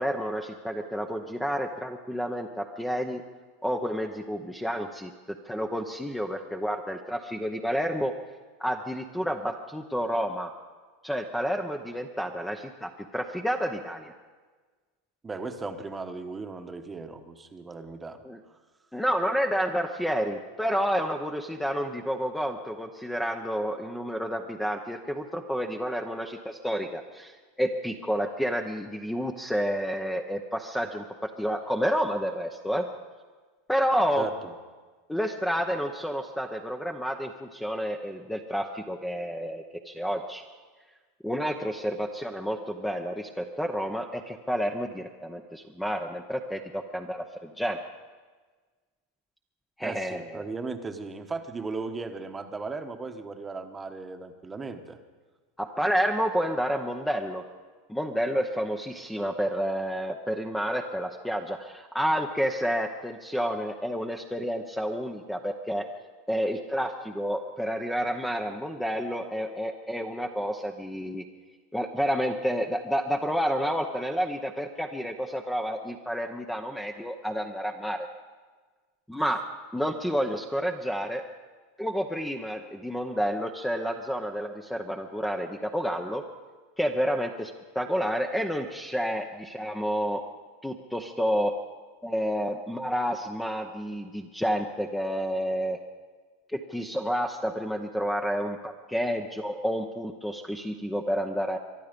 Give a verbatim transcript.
Fermo è una città che te la può girare tranquillamente a piedi o coi mezzi pubblici, anzi, te te lo consiglio perché guarda, il traffico di Palermo ha addirittura battuto Roma, cioè Palermo è diventata la città più trafficata d'Italia. Beh, questo è un primato di cui io non andrei fiero, così palermitano. No, non è da andar fieri, però è una curiosità non di poco conto considerando il numero di abitanti, perché purtroppo vedi Palermo è una città storica, è piccola, è piena di, di viuzze e passaggi un po' particolari, come Roma del resto, eh? Certo. Però le strade non sono state programmate in funzione eh, del traffico che che c'è oggi. Un'altra osservazione molto bella rispetto a Roma è che Palermo è direttamente sul mare, mentre a te ti tocca andare a Fregene. Eh sì, Eh, praticamente sì. Infatti ti volevo chiedere, ma da Palermo poi si può arrivare al mare tranquillamente? A Palermo puoi andare a Mondello. Mondello è famosissima per, eh, per il mare e per la spiaggia, anche se, attenzione, è un'esperienza unica perché eh, il traffico per arrivare a mare a Mondello è, è- è una cosa di ver- veramente da, da- da provare una volta nella vita per capire cosa prova il palermitano medio ad andare a mare. Ma non ti voglio scoraggiare, poco prima di Mondello c'è la zona della riserva naturale di Capogallo, che è veramente spettacolare e non c'è, diciamo, tutto sto eh, marasma di, di gente che, che ti sovrasta prima di trovare un parcheggio o un punto specifico per andare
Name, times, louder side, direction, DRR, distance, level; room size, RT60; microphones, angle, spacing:
voice 1, 0.0-3.2 3.6-5.1 5.4-8.1 8.6-10.5 11.0-14.1 18.2-18.4 18.9-27.3 27.6-32.9 33.7-34.3 35.1-40.4 41.2-47.8 49.8-50.5 55.6-57.4 57.9-65.8 66.3-71.2 71.7-78.1 79.1-79.5 79.7-81.2 81.8-86.2 86.8-90.2 90.6-91.6 92.0-95.8 96.5-101.6, equal, 5° left, 4 dB, 0.9 m, -30 dB
voice 2, 15.2-18.2 34.2-34.5 49.8-55.0, right 3 dB, 15° right, 7 dB, 1.2 m, -36 dB
23.5 x 11.5 x 5.3 m, 1.4 s
supercardioid pair, 130°, 0 cm